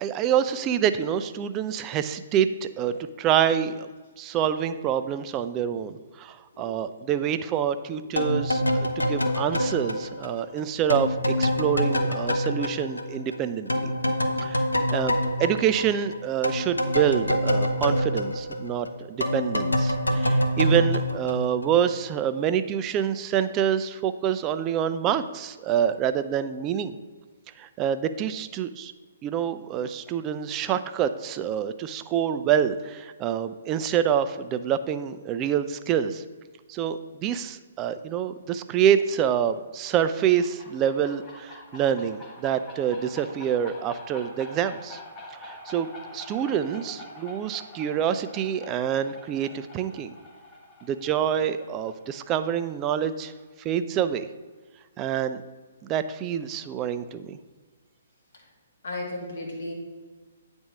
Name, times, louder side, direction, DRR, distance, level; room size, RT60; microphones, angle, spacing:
voice 1, 0.0-3.9 4.2-13.9 14.4-14.6 14.9-27.0 27.6-28.9 29.2-36.2 36.7-45.0 45.4-50.1 50.8-53.3 53.6-54.3 55.0-55.4 55.8-57.4, right 9 dB, 25° right, 11 dB, 0.4 m, -26 dB
sound 1, 8.2-13.4 13.7-21.9, equal, 85° left, 0.7 m, -26 dB
sound 2, 40.2-53.3, left 2 dB, 20° left, 1.5 m, -45 dB
voice 2, 58.8-59.7, left 2 dB, 60° left, -1 dB, 2.1 m, -34 dB
8.6 x 3.5 x 5.4 m, 1.4 s
figure-of-eight pair, 125°, 0 cm